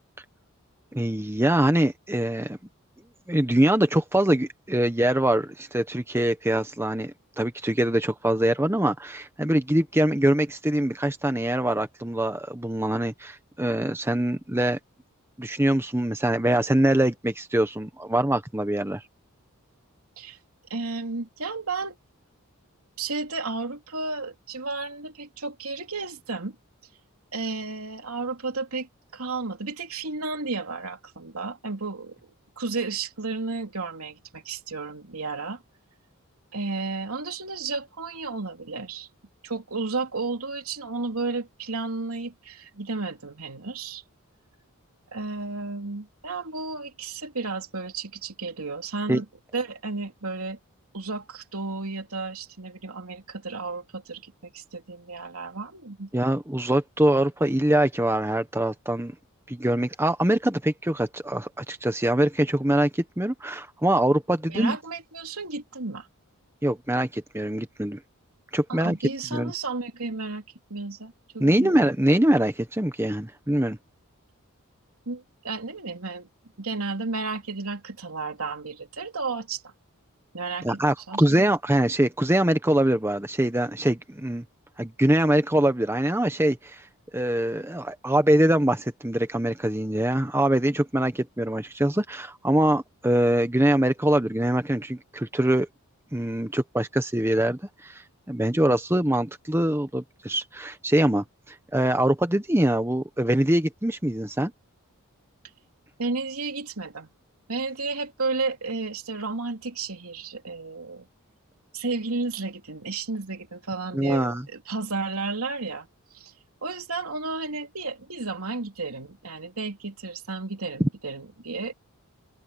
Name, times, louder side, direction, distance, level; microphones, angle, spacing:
voice 1, 0.9-2.6 3.3-14.8 15.4-19.0 49.1-49.2 56.1-59.1 59.5-64.8 66.6-68.0 68.5-69.0 69.3-69.5 71.4-73.8 80.6-84.4 84.8-86.8 87.1-95.7 96.1-104.5 113.9-114.4 120.8-120.9, right 1 dB, 10° right, 1.1 m, -23 dB
voice 2, 20.7-22.0 23.0-26.5 27.3-32.1 32.6-35.6 36.5-39.1 39.4-44.0 45.1-49.2 49.5-50.6 50.9-56.1 64.5-66.1 68.7-70.4 70.7-71.7 75.1-76.3 76.6-79.6 80.3-80.8 81.1-81.5 106.0-107.1 107.5-111.0 111.7-115.9 116.1-116.3 116.6-121.7, right 3 dB, 75° right, 3.1 m, -32 dB
head